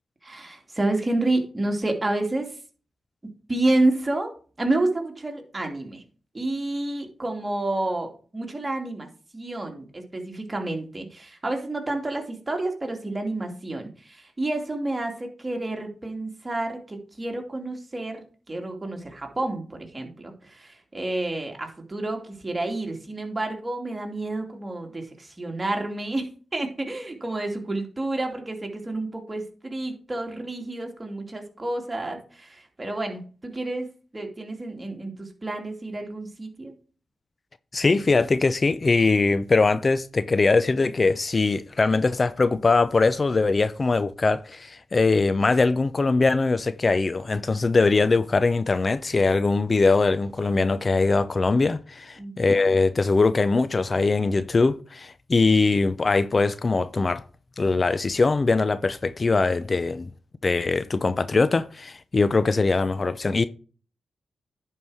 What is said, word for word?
Sabes, Henry, no sé, a veces pienso, a mí me gusta mucho el anime y como mucho la animación específicamente. A veces no tanto las historias, pero sí la animación. Y eso me hace querer pensar que quiero conocer, quiero conocer Japón, por ejemplo. Eh, a futuro quisiera ir, sin embargo, me da miedo como decepcionarme como de su cultura, porque sé que son un poco estrictos, rígidos con muchas cosas. Pero bueno, ¿tú quieres, eh, tienes en, en- en tus planes ir a algún sitio? Sí, fíjate que sí, y- pero antes te quería decir de que si realmente estás preocupada por eso, deberías como de buscar eh, más de algún colombiano, yo sé que ha ido, entonces deberías de buscar en internet si hay algún video de algún colombiano que ha ido a Colombia. Ujú. Eh, te aseguro que hay muchos ahí en YouTube y ahí puedes como tomar la decisión viendo la perspectiva de, de de tu compatriota y yo creo que sería la mejor opción. Y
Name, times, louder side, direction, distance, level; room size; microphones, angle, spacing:
voice 1, 0.2-2.6 3.2-6.0 6.3-9.1 9.3-36.7 52.2-52.3, right 2 dB, 30° right, 2.5 m, -29 dB
voice 2, 37.7-57.2 57.6-60.1 60.4-63.5, left 3 dB, 45° left, 0.5 m, -22 dB
10.5 x 4.8 x 4.9 m
supercardioid pair, 45°, 0 cm